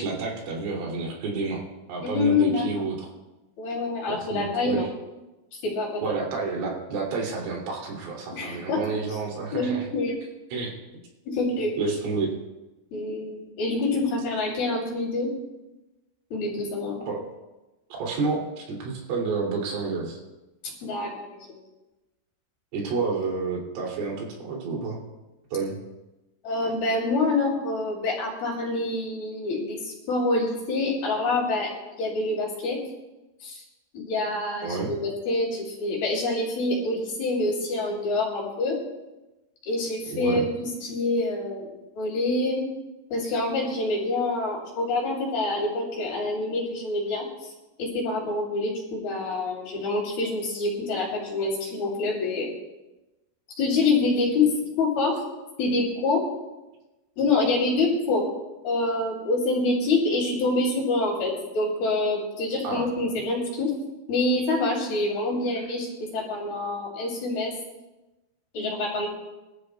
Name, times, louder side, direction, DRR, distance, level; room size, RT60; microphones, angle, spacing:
voice 1, 0.0-1.6 1.9-3.1 4.1-4.8 6.0-9.9 10.5-10.7 11.8-12.3 17.1-17.3 17.9-20.2 22.7-25.0 25.5-25.8 34.6-34.9 40.1-40.4 62.6-62.9, right 4 dB, 75° right, -2 dB, 5.4 m, -30 dB
voice 2, 2.0-2.8 3.6-4.9 5.6-6.0 8.3-8.8 9.5-10.1 11.3-12.0 12.9-15.3 16.3-17.1 20.8-21.2 21.5-21.6 26.4-31.7 32.0-32.8 33.4-33.6 33.9-38.8 39.7-41.7 41.9-42.7 43.1-47.5 47.8-52.5 53.6-54.5 54.8-55.2 55.6-56.2 57.2-58.2 58.6-63.7 64.1-67.5 68.5-69.1, left 2 dB, 55° left, -2 dB, 4.5 m, -26 dB
23.0 x 14.0 x 2.4 m, 1.1 s
omnidirectional pair, 5.7 m